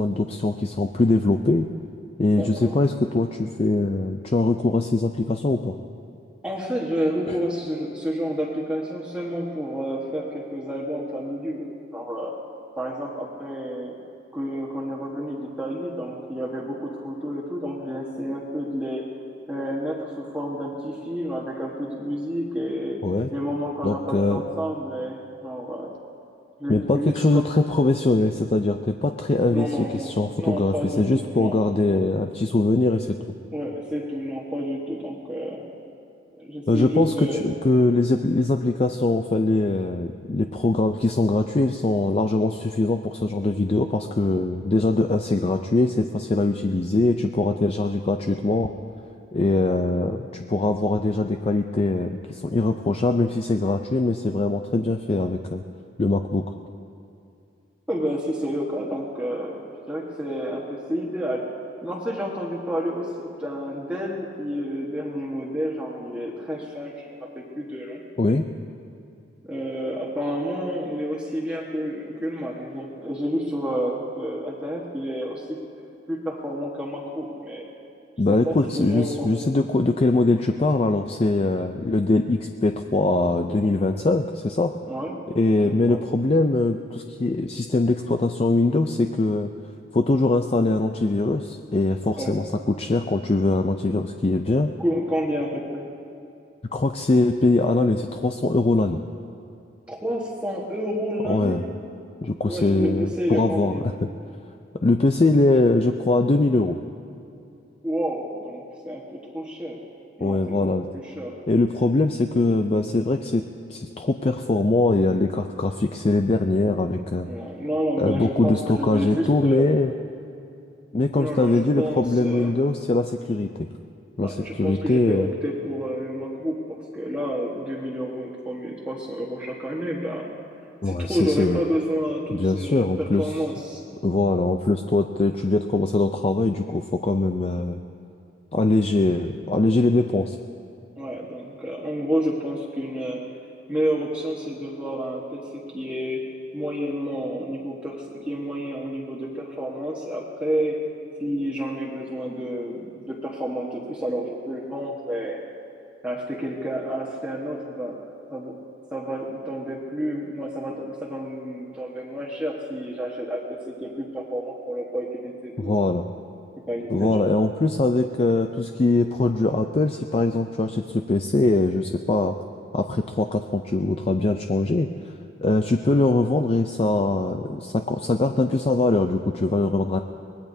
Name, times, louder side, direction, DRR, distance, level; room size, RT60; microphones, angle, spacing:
voice 1, 0.0-1.7 2.2-5.8 7.3-7.4 23.0-23.3 23.8-24.4 26.7-33.2 36.7-48.7 49.3-55.6 56.0-56.5 68.2-68.5 78.2-84.7 85.3-89.5 89.9-94.7 96.7-99.0 101.2-101.6 102.2-104.1 104.8-106.8 110.2-110.9 111.5-113.4 113.7-117.3 118.0-119.9 120.9-123.7 124.2-125.3 130.8-131.6 132.3-133.3 134.0-137.8 138.5-140.4 165.6-166.1 166.9-172.3 172.7-175.1 175.4-180.0, left 2 dB, 30° left, 6 dB, 0.4 m, -22 dB
voice 2, 2.4-2.8 6.4-11.6 11.9-12.3 12.8-13.9 14.3-19.0 19.5-23.0 23.3-25.9 26.6-27.5 29.5-31.6 33.5-35.7 36.3-37.4 57.9-59.6 59.9-61.5 61.8-68.0 69.4-75.5 76.1-77.7 78.3-79.3 84.8-85.1 85.6-86.0 92.2-92.4 94.8-95.8 99.9-101.6 102.5-103.9 107.8-109.8 110.2-110.7 110.9-111.3 117.2-119.6 121.1-122.5 124.2-130.3 130.8-132.9 133.2-133.8 141.0-143.2 143.7-150.8 151.2-155.4 156.0-158.5 158.9-163.4 163.8-165.8 166.7-167.3, equal, 5° right, -5 dB, 1.3 m, -29 dB
24.5 x 19.5 x 2.7 m, 2.6 s
head